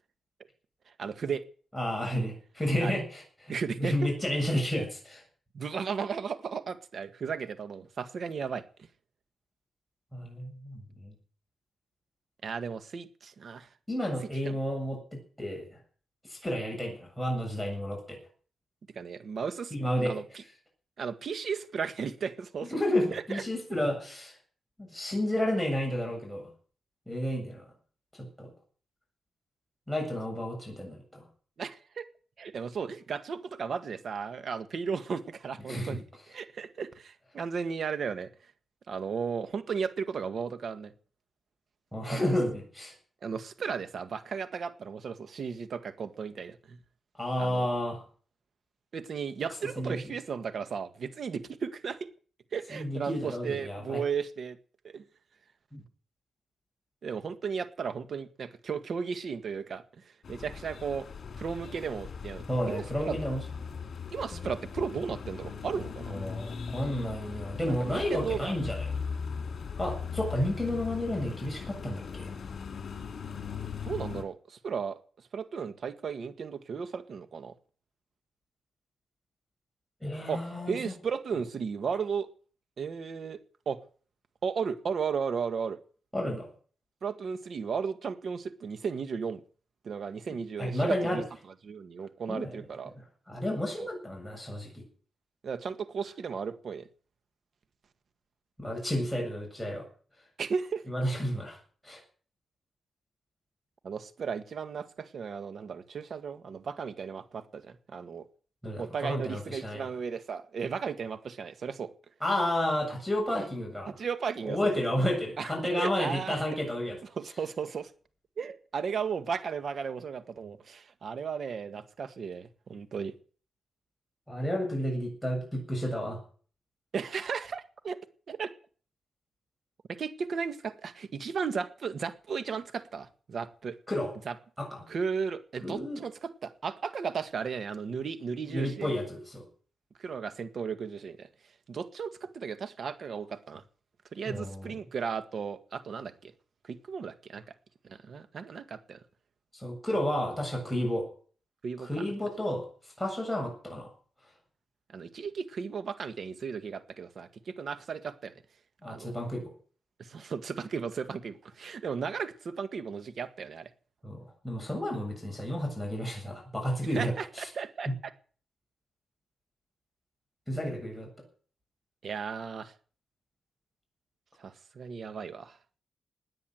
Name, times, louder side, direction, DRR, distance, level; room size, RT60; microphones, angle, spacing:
voice 1, 1.0-1.4 2.8-3.0 3.5-4.1 5.5-8.9 12.4-13.7 14.4-14.6 18.9-20.4 21.0-22.7 23.1-23.4 31.6-32.1 32.4-38.3 38.9-40.9 42.1-42.3 43.2-46.8 47.4-47.7 48.9-52.0 52.5-54.6 54.8-55.0 57.0-61.1 61.4-63.2 64.1-66.2 67.7-68.5 73.8-75.0 75.3-77.5 80.3-82.3 82.8-83.4 83.6-83.8 84.4-85.8 87.0-89.4 89.8-91.2 91.6-92.9 93.8-93.9 95.4-96.9 100.4-100.8 103.8-108.3 108.8-111.9 114.0-114.7 115.4-116.4 117.1-117.9 118.4-123.1 126.9-128.0 128.3-128.5 129.9-133.7 134.2-134.3 134.9-138.9 140.0-141.3 141.7-143.6 144.1-146.3 146.6-147.4 147.8-149.0 151.6-152.1 154.9-158.3 158.9-159.1 160.0-163.7 166.9-168.1 172.0-172.7 174.4-175.6, right 6 dB, 65° right, 10 dB, 1.8 m, -35 dB
voice 2, 1.7-3.5 3.8-5.2 10.1-11.1 13.9-15.8 16.2-18.2 19.7-20.2 22.6-24.3 24.8-26.5 27.1-27.7 28.1-28.5 29.9-31.2 35.7-36.0 41.9-42.9 47.2-48.0 49.8-50.0 52.7-54.0 55.7-55.8 62.5-63.4 64.4-64.5 66.1-68.9 69.8-72.3 80.0-80.8 86.1-86.5 90.6-91.2 92.3-92.6 93.3-94.8 98.6-99.8 100.9-101.6 101.8-102.0 108.6-109.9 112.2-113.9 114.4-117.0 124.3-126.2 133.9-134.1 134.6-134.8 135.6-136.0 138.5-139.4 144.3-144.7 149.5-151.1 151.8-152.6 153.0-153.9 158.8-159.5 164.0-167.5 167.9-168.0 170.5-171.1, left 1 dB, 5° left, 0 dB, 7.5 m, -31 dB
sound 1, 60.2-74.2, left 6 dB, 60° left, 3.9 m, -39 dB
17.5 x 9.9 x 7.9 m, 0.43 s
cardioid pair, 95°, 0 cm